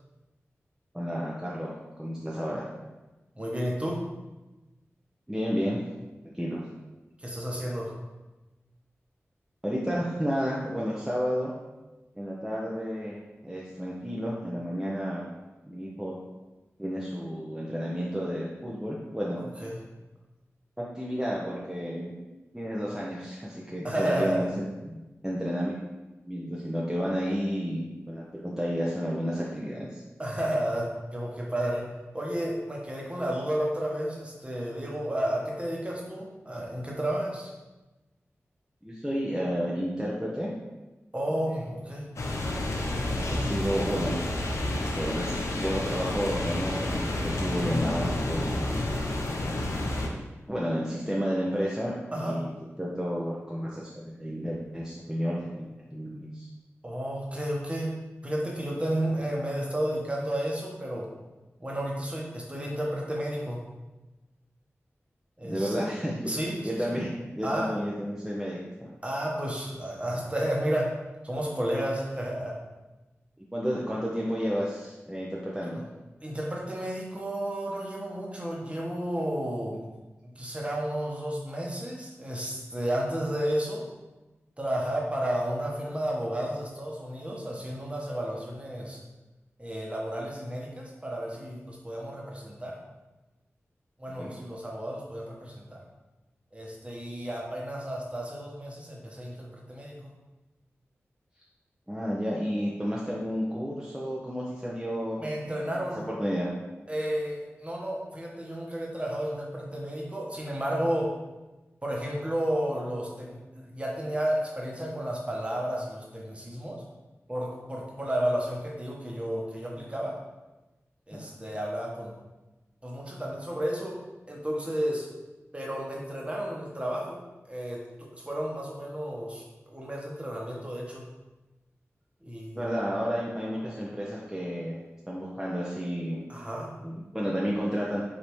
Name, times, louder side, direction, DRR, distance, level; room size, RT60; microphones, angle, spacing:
voice 1, 0.9-2.7 5.3-5.8 6.3-6.6 9.6-11.5 12.1-13.2 13.4-15.3 15.6-16.2 16.8-19.4 20.8-22.1 22.5-25.7 26.3-30.0 38.8-40.5 43.1-44.1 44.9-48.7 49.4-49.6 50.5-52.5 52.8-56.5 65.4-66.3 66.6-68.9 73.5-75.8 94.2-94.3 101.9-105.8 106.1-106.5 121.1-121.3 132.6-134.8 135.1-136.2 136.8-138.0, equal, 10° right, -5 dB, 0.8 m, -31 dB
voice 2, 3.3-4.0 7.2-8.0 19.4-19.8 23.8-24.5 30.2-37.5 41.1-42.1 52.1-52.4 56.8-61.1 61.6-63.6 65.4-65.7 66.3-67.0 67.4-67.8 69.0-71.0 71.2-72.6 75.6-75.7 76.2-79.9 80.2-83.8 84.6-89.0 89.6-92.8 94.0-95.8 96.5-100.1 105.2-106.0 106.9-111.1 111.8-116.8 117.3-120.2 121.1-122.1 122.8-124.0 124.3-125.1 125.5-127.2 127.5-131.1 132.2-132.6 136.3-136.7, right 1 dB, 25° right, -2 dB, 1.2 m, -32 dB
sound 1, 42.2-50.1, left 1 dB, 75° left, 0.6 m, -30 dB
5.3 x 2.8 x 3.1 m, 1.1 s
cardioid pair, 40°, 5 cm